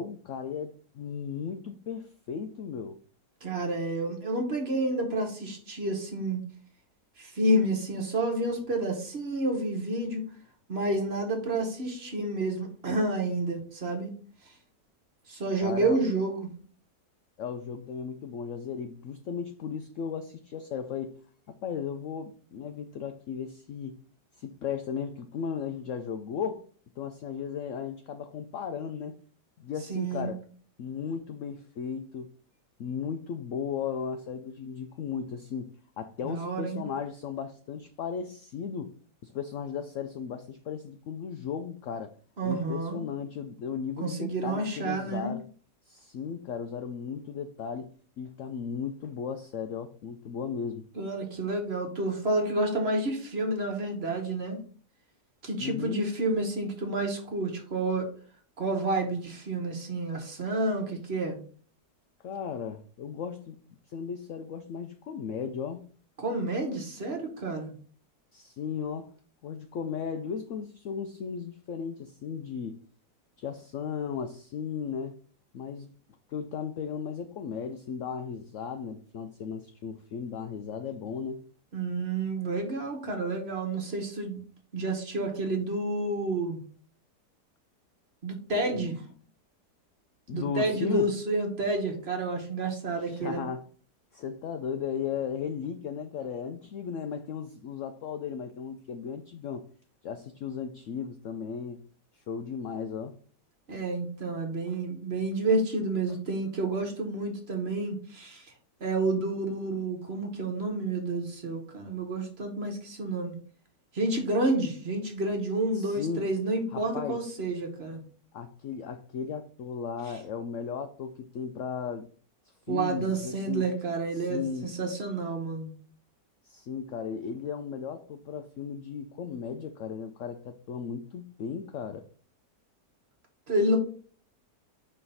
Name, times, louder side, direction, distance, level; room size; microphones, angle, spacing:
voice 1, 0.0-3.0 15.6-16.0 17.4-21.2 21.5-24.0 24.4-26.7 27.0-29.2 29.6-30.4 30.8-32.3 32.8-35.7 36.0-38.9 39.2-42.2 42.4-45.5 45.9-47.9 48.2-50.9 55.6-56.0 62.2-63.6 63.9-65.9 68.3-69.1 69.4-72.8 73.4-75.2 75.5-75.9 76.3-81.5 88.5-88.9 90.3-91.1 93.0-93.7 94.1-99.7 100.0-101.8 102.1-103.2 104.7-104.8 115.7-116.3 116.7-117.2 118.3-122.1 122.7-123.7 124.1-124.7 126.4-132.1, left 7 dB, 80° left, 0.6 m, -36 dB
voice 2, 3.4-6.4 7.2-10.2 10.7-14.1 14.4-14.5 15.3-16.5 29.9-30.3 36.2-36.8 42.4-43.0 44.0-45.3 50.9-54.6 55.4-58.1 58.6-61.4 66.2-67.8 81.7-84.4 84.7-86.6 88.2-89.0 90.3-93.4 103.7-108.5 108.8-113.4 113.9-118.0 122.7-125.7 133.5-133.8, right 2 dB, 40° right, 1.1 m, -29 dB
5.6 x 3.2 x 5.4 m
omnidirectional pair, 1.9 m